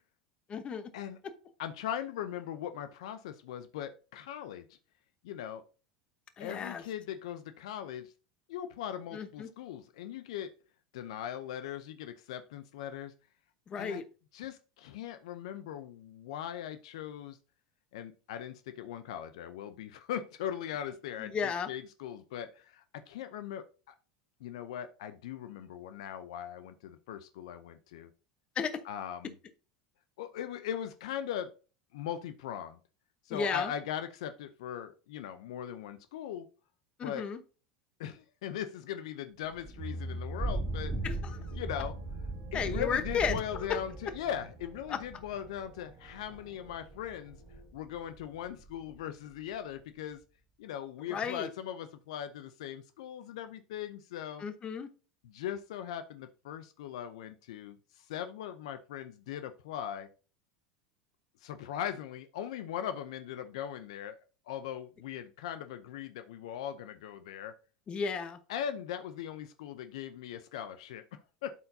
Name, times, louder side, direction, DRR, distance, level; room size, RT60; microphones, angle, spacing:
voice 1, 0.5-0.9 6.4-6.8 9.1-9.5 13.7-14.0 21.2-21.7 28.6-28.8 33.3-33.7 37.0-37.4 41.0-41.4 42.5-43.8 44.9-45.0 51.1-51.5 54.4-54.9 67.9-68.4, left 6 dB, 35° left, 10 dB, 1.0 m, -34 dB
voice 2, 1.6-4.7 5.2-5.6 6.4-8.1 8.5-10.5 10.9-13.1 13.8-14.0 14.3-17.4 17.9-21.4 21.7-23.9 24.4-28.1 28.8-29.3 30.2-31.5 31.9-32.8 33.3-36.5 37.0-37.3 38.0-40.9 41.5-42.0 42.5-47.4 47.7-50.2 50.6-54.4 55.2-60.1 61.4-67.5 68.5-71.5, left 10 dB, 80° left, 10 dB, 0.6 m, -39 dB
Thunder / Rain, 39.4-49.0, right 3 dB, 20° right, 2.0 m, -40 dB
sound 1, 39.8-47.7, equal, 70° right, 2.9 m, -45 dB
12.0 x 4.5 x 2.7 m, 0.36 s
hypercardioid pair, 100°, 3 cm